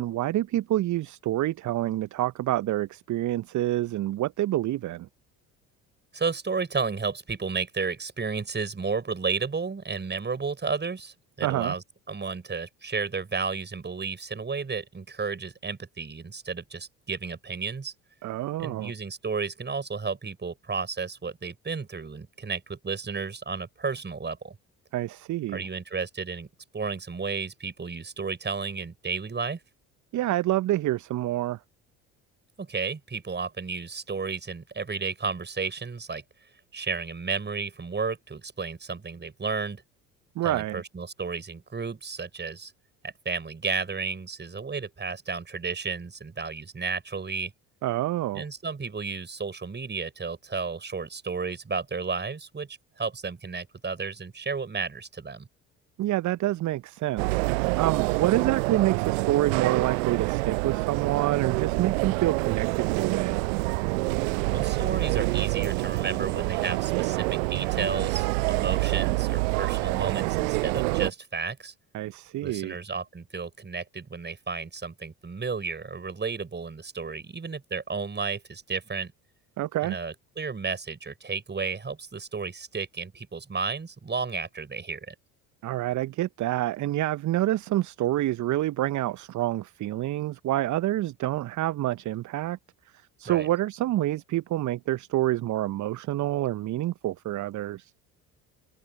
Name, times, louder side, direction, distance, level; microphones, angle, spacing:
voice 1, 0.0-5.1 11.4-11.7 18.2-18.9 24.9-25.6 30.1-31.6 40.4-40.8 47.8-48.4 56.0-63.4 71.9-72.8 79.6-80.0 85.6-92.6 93.2-97.9, right 14 dB, 40° right, 1.0 m, -27 dB
voice 2, 6.1-17.9 18.6-24.6 25.5-26.5 26.7-29.6 32.6-36.2 36.7-39.8 40.4-42.7 43.0-47.5 48.3-55.5 64.5-71.7 72.4-79.1 79.8-85.1 93.2-93.5, right 5 dB, 25° right, 6.7 m, -32 dB
sound 1, 57.2-71.1, right 28 dB, 60° right, 0.8 m, -27 dB
figure-of-eight pair, 55°, 44 cm